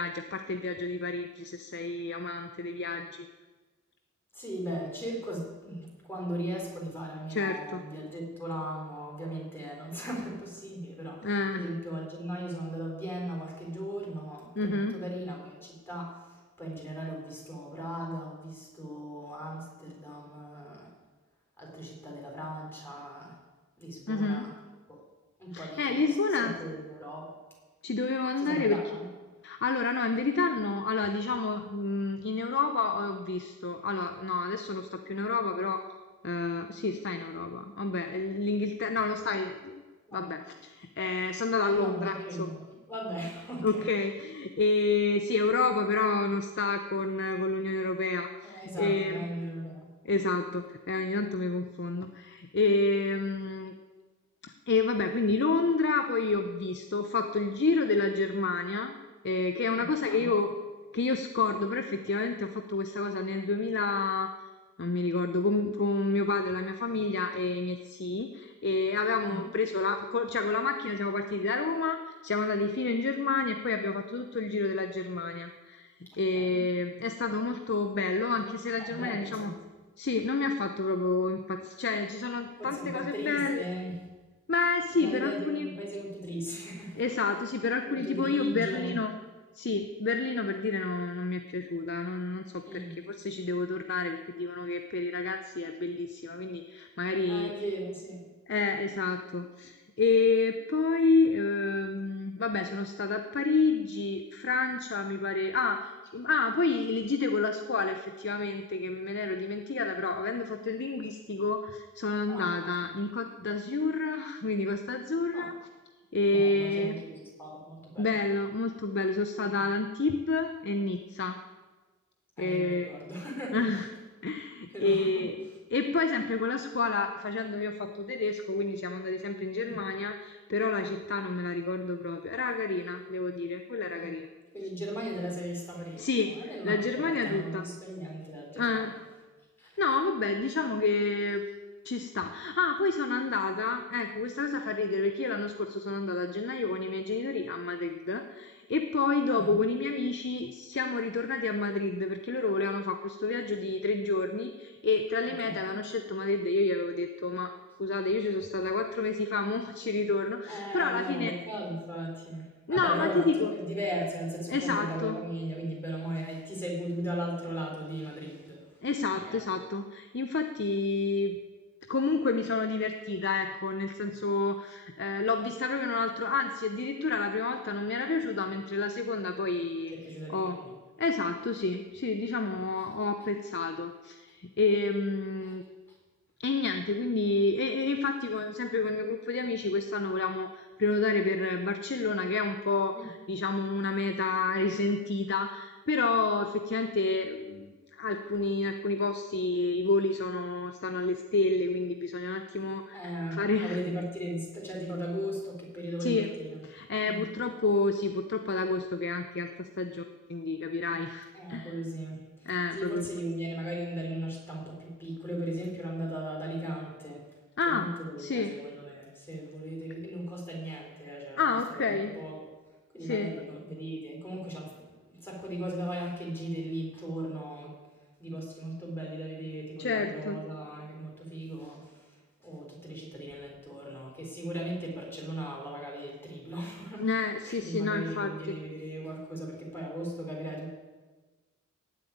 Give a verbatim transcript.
A parte il viaggio di Parigi, se sei amante dei viaggi. Sì, beh, cerco quando riesco di fare almeno certo. un viaggetto l'anno, ovviamente non sempre è possibile, però eh. per esempio a gennaio sono andata a Vienna qualche giorno, mm-hmm. molto carina come città, poi in generale ho visto Praga, ho visto Amsterdam, altre città della Francia, Lisbona, mm-hmm. un po' di eh, Lisbona però ci dovevo andare perché... Allora no, in verità no, allora diciamo in Europa ho visto, allora no adesso non sta più in Europa però, eh, sì sta in Europa, vabbè l'Inghilterra, no non sta in, vabbè, eh, sono andata a Londra, insomma. Vabbè, ok, e, sì Europa però non sta con, con l'Unione Europea, esatto, e, esatto, eh, ogni tanto mi confondo. E, e vabbè, quindi Londra, poi ho visto, ho fatto il giro della Germania. Eh, che è una cosa che io, che io scordo, però effettivamente ho fatto questa cosa nel duemila, non mi ricordo, con, con mio padre, la mia famiglia e i miei zii, e avevamo preso la, cioè con la macchina siamo partiti da Roma, siamo andati fino in Germania e poi abbiamo fatto tutto il giro della Germania, e è stato molto bello, anche se la Germania diciamo, sì, non mi ha fatto proprio impazzire, cioè ci sono tante cose belle. Beh sì, per alcuni... Un paese molto triste. Esatto, sì, per alcuni, tipo io Berlino, sì, Berlino per dire non, non mi è piaciuta, non, non so perché, forse ci devo tornare perché dicono che per i ragazzi è bellissima, quindi magari... Ah, è vero, sì. Eh, esatto. E poi, ehm, vabbè, sono stata a Parigi, Francia mi pare... Ah, ah, poi le gite con la scuola effettivamente, che me ne ero dimenticata, però avendo fatto il linguistico sono andata in Côte d'Azur, quindi Costa Azzurra, e bello, molto bello, sono stata ad Antibes e Nizza, e... e... e poi sempre con la scuola, facendo io ho fatto tedesco, quindi siamo andati sempre in Germania, però la città non me la ricordo proprio, era carina, devo dire, quella era carina. Quindi in Germania te la sei vista parecchio? Sì, la Germania tutta. Eh, no, vabbè, diciamo che ci sta. Ah, poi sono andata, ecco, questa cosa fa ridere perché io l'anno scorso sono andata a gennaio con i miei genitori a Madrid e poi dopo con i miei amici siamo ritornati a Madrid perché loro volevano fare questo viaggio di tre giorni e tra le mete avevano scelto Madrid e io gli avevo detto ma scusate io ci sono stata quattro mesi fa, mo ci ritorno, eh, però alla fine... Infatti. No, vabbè, ma ti dico... diverse, nel senso esatto. Che la famiglia, quindi bene o male ti sei voluto dall'altro lato di Madrid. Esatto, esatto. Infatti comunque mi sono divertita, ecco, nel senso eh, l'ho vista proprio in un altro, anzi addirittura la prima volta non mi era piaciuta, mentre la seconda poi ho... Esatto, sì, sì, diciamo ho apprezzato. E, e niente, quindi e, e infatti con, sempre con il mio gruppo di amici quest'anno volevamo prenotare per Barcellona, che è un po' diciamo una meta risentita, però effettivamente alcuni, alcuni posti i voli sono, stanno alle stelle, quindi bisogna un attimo eh, fare... Volete partire, cioè tipo ad agosto, che periodo sì. volete partire? Eh, purtroppo sì, purtroppo ad agosto che è anche alta stagione, quindi capirai. Eh, quello sì. Eh, sì, forse mi viene magari andare in una città un po' più piccola, per esempio ero andata ad Alicante. Ah, sì. Se volete, non costa niente, cioè, ah ok, un po', quindi sì. non vedete, comunque c'è un sacco di cose da fare, anche gite lì intorno, di posti molto belli da vedere, tipo certo. Rosa, che è molto figo, o tutte le cittadine là intorno, che sicuramente in Barcellona la pagate il triplo. Eh sì sì, no infatti. Vedere qualcosa, perché poi agosto capirai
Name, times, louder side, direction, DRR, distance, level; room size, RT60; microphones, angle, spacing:
voice 1, 0.0-3.3 7.3-7.8 11.2-11.7 14.6-15.0 24.1-24.5 25.5-26.6 27.8-28.8 29.4-35.8 36.2-39.8 40.1-42.5 43.6-49.2 50.0-53.7 54.4-59.0 59.2-60.5 60.9-64.3 64.8-75.9 76.1-79.5 80.0-83.6 84.5-85.7 87.0-89.1 89.5-97.5 98.5-115.5 116.1-116.9 118.0-121.4 122.4-122.9 123.5-123.9 124.2-125.3 125.7-134.3 136.0-136.4 136.6-137.6 138.6-138.9 139.8-141.4 141.8-161.3 162.7-163.5 164.5-165.1 168.8-171.4 171.9-179.9 180.3-180.6 181.0-185.6 186.4-193.0 193.3-203.0 203.4-203.8 206.0-206.3 206.7-210.0 210.3-211.7 212.5-213.1 217.6-217.9 218.2-218.5 221.4-222.2 223.0-223.3 229.8-230.4 237.0-238.5, left 3 dB, 55° left, 7 dB, 0.7 m, -29 dB
voice 2, 4.3-20.9 21.6-23.4 23.8-24.5 24.9-25.0 25.4-27.3 28.4-29.1 40.1-40.2 41.6-42.6 42.9-43.8 48.4-49.9 59.7-60.4 69.2-69.5 76.3-76.6 78.8-79.6 82.6-84.1 84.9-87.0 87.8-88.9 92.6-93.0 97.3-98.3 112.3-112.5 112.8-112.9 115.3-115.5 116.2-118.1 119.4-119.7 122.4-123.8 124.7-125.3 129.6-129.7 133.9-134.1 134.5-138.9 139.6-139.8 149.3-149.6 155.4-155.8 160.5-168.8 169.1-169.4 179.9-180.7 182.8-182.9 185.4-185.6 192.9-193.1 202.9-206.6 207.0-207.3 210.9-217.2 217.7-221.4 221.7-222.3 222.9-227.7 228.2-237.1 237.4-240.7, equal, 10° left, -1 dB, 4.2 m, -38 dB
16.0 x 8.0 x 9.5 m, 1.3 s
head